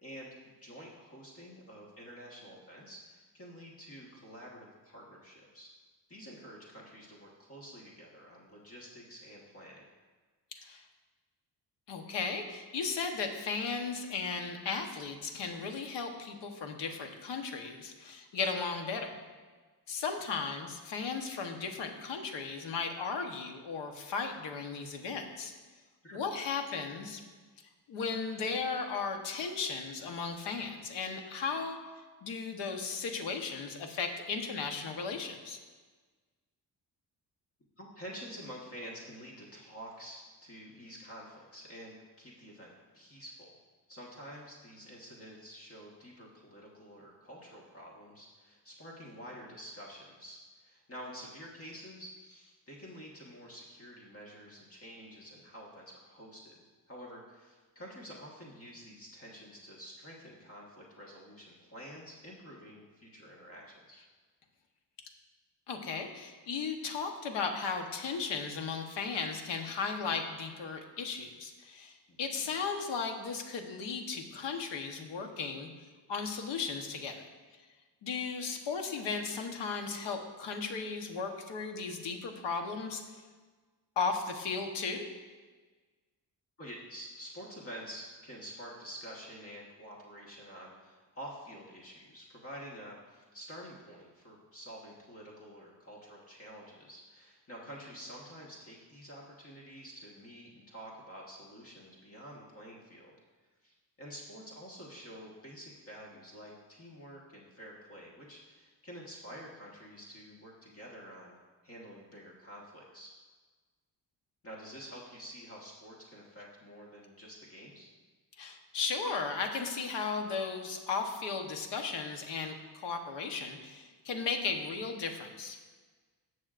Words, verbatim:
And joint hosting of international events can lead to collaborative partnerships. These encourage countries to work closely together on logistics and planning. Okay. You said that fans and athletes can really help people from different countries get along better. Sometimes fans from different countries might argue or fight during these events. What happens when there are tensions among fans, and how do those situations affect international relations? Tensions among fans can lead to talks to ease conflicts and keep the event peaceful. Sometimes these incidents show deeper political or cultural problems, sparking wider discussions. Now, in severe cases, they can lead to more security measures and changes in how events are hosted. However, countries often use these tensions to strengthen conflict resolution plans, improving future interactions. Okay. You talked about how tensions among fans can highlight deeper issues. It sounds like this could lead to countries working on solutions together. Do sports events sometimes help countries work through these deeper problems off the field too? Well, yes, sports events can spark discussion and cooperation on off field issues, providing a starting point for solving political or cultural challenges. Now, countries sometimes take these opportunities to meet and talk about solutions beyond the playing field. And sports also show basic values like teamwork and fair play, which can inspire countries to work together on handling bigger conflicts. Now, does this help you see how sports can affect more than just the games? Sure, I can see how those off field discussions and cooperation can make a real difference.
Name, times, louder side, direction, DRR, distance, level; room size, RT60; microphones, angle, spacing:
voice 1, 0.0-5.7 6.1-9.8 26.0-26.2 37.8-43.5 43.9-56.5 56.9-64.0 72.1-72.2 86.6-103.1 103.6-111.4 111.6-113.1 114.4-117.9, equal, 35° left, -3 dB, 1.3 m, -49 dB
voice 2, 10.5-10.8 11.9-19.2 19.9-25.5 26.1-27.2 27.9-31.8 32.2-35.6 65.7-75.7 76.1-77.2 78.0-83.0 84.0-85.1 118.4-125.6, left 5 dB, 90° left, 5 dB, 1.1 m, -36 dB
17.0 x 6.2 x 2.5 m, 1.4 s
cardioid pair, 145°, 41 cm